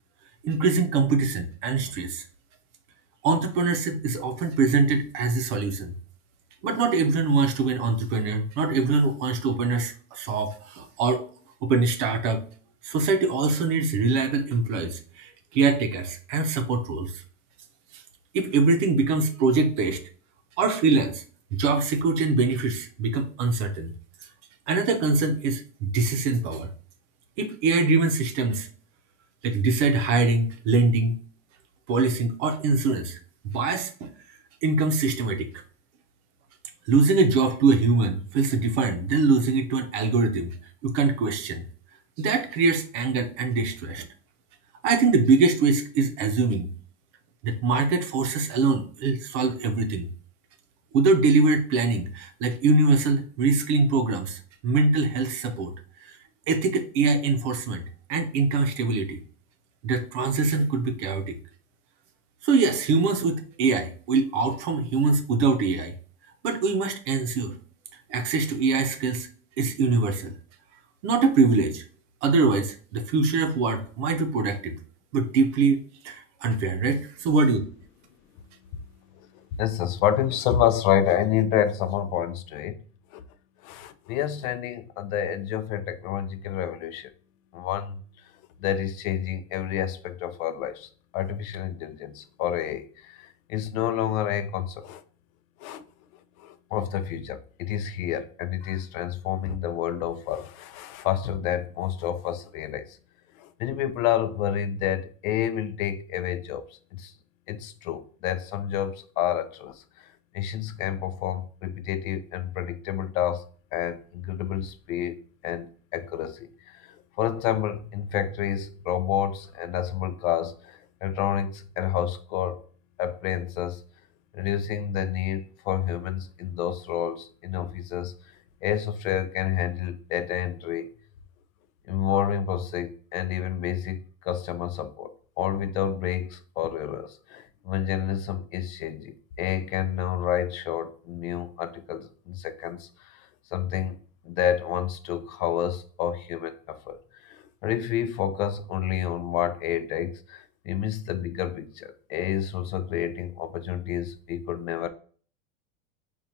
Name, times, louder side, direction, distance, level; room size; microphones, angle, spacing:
voice 1, 0.4-2.2 3.2-5.9 6.6-11.2 11.6-12.4 12.8-17.2 18.3-20.0 20.6-21.2 21.5-23.9 24.7-26.7 27.4-28.7 29.4-31.2 31.9-33.2 33.4-34.1 34.6-35.5 36.9-40.5 40.8-41.7 42.2-44.1 44.8-46.7 47.4-50.1 50.9-55.7 56.0-56.2 56.5-57.8 58.1-59.2 59.8-61.4 62.4-65.9 66.4-67.5 68.1-69.3 69.6-70.3 71.0-71.8 72.2-74.8 75.1-77.6, right 3 dB, 55° right, 0.7 m, -23 dB
voice 2, 79.6-82.8 83.1-83.2 83.6-87.1 87.5-88.0 88.6-95.0 95.6-95.8 96.4-103.0 103.4-106.6 106.9-107.1 107.5-113.4 113.7-115.2 115.4-122.6 123.0-123.8 124.3-128.1 128.6-130.9 131.9-144.0 144.2-154.9, left 10 dB, 75° left, 0.6 m, -29 dB
4.4 x 2.4 x 2.7 m
supercardioid pair, 165°, 42 cm